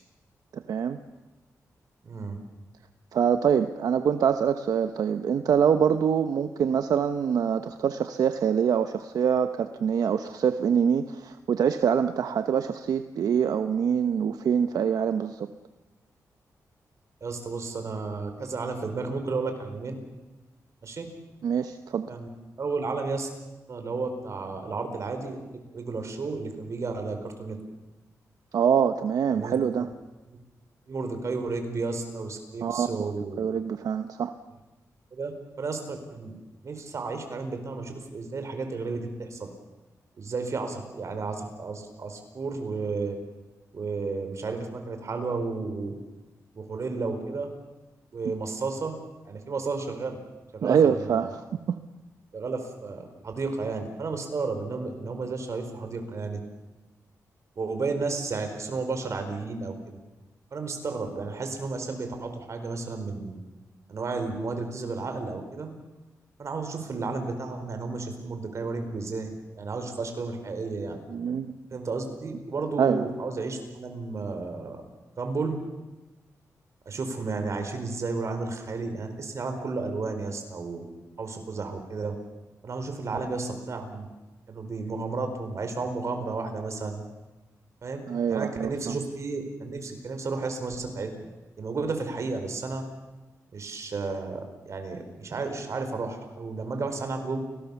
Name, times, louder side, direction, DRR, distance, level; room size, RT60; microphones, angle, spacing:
voice 1, 0.5-1.0 3.1-15.5 21.4-22.1 28.5-29.9 32.6-33.1 33.4-34.3 50.6-51.8 71.1-71.5 72.8-73.0 88.1-89.0, right 7 dB, 80° right, 9 dB, 0.9 m, -25 dB
voice 2, 2.0-2.4 17.2-20.0 20.8-21.1 22.1-22.3 22.6-23.3 23.7-25.4 25.7-27.6 29.3-29.9 30.3-30.4 30.9-33.4 35.1-35.3 35.6-36.3 36.6-39.5 40.2-43.2 43.7-46.0 46.5-47.5 48.1-48.9 49.2-50.2 50.5-51.3 52.3-56.4 57.6-60.0 60.5-63.4 63.9-65.7 66.4-69.3 69.6-71.0 71.7-74.8 75.2-75.6 76.8-80.8 81.2-82.1 82.6-84.1 84.5-87.0 87.8-91.1 91.6-92.8 93.5-97.4, right 3 dB, 50° right, 6 dB, 4.6 m, -32 dB
30.0 x 19.0 x 7.1 m, 1.1 s
wide cardioid pair, 110°, 6 cm